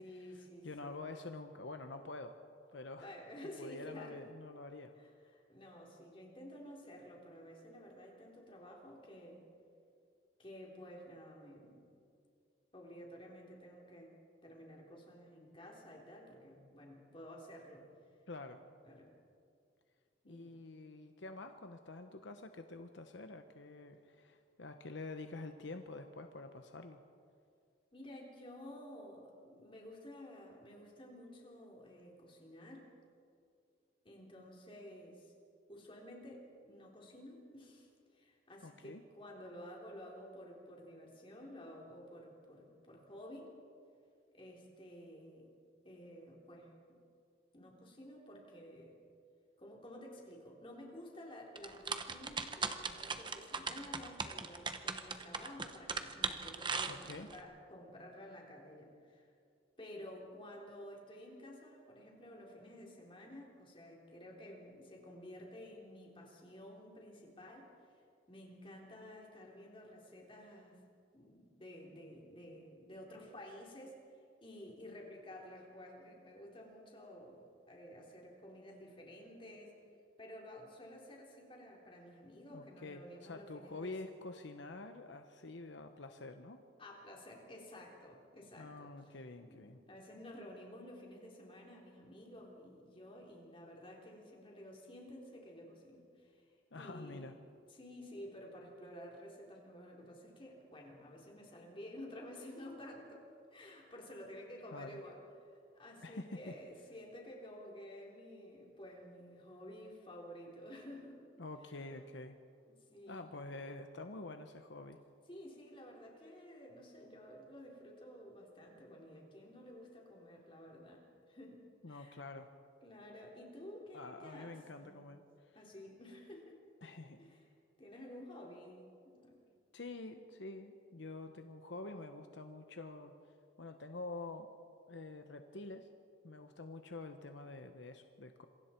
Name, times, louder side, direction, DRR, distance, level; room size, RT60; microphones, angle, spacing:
voice 1, 0.0-1.1 3.0-4.2 5.0-9.4 10.4-11.8 12.7-14.2 14.4-17.9 18.8-19.1 20.3-20.6 27.9-32.9 34.0-35.3 35.7-43.5 44.3-45.5 45.8-47.0 47.5-49.0 49.6-59.3 59.8-70.8 71.1-79.7 80.2-84.0 86.8-89.2 89.5-97.3 97.7-105.2 105.7-111.2 111.6-112.1 112.7-113.3 115.3-122.2 122.8-125.0 125.5-126.6 127.2-127.5 127.8-129.4, left 1 dB, 30° left, -1 dB, 3.7 m, -52 dB
voice 2, 0.6-2.4 2.7-3.1 3.6-4.9 18.3-18.6 20.2-27.0 38.6-39.0 56.9-57.3 82.5-86.6 88.6-89.8 96.7-97.3 104.7-105.0 106.0-106.5 111.4-112.4 113.1-115.0 121.8-122.5 123.9-125.2 126.8-127.2 129.7-133.1 133.6-134.5 134.9-135.9 136.2-138.5, left 2 dB, 75° left, 7 dB, 1.0 m, -47 dB
sound 1, 51.6-57.4, right 5 dB, 25° right, 1.0 m, -38 dB
27.0 x 23.0 x 4.5 m, 2.4 s
head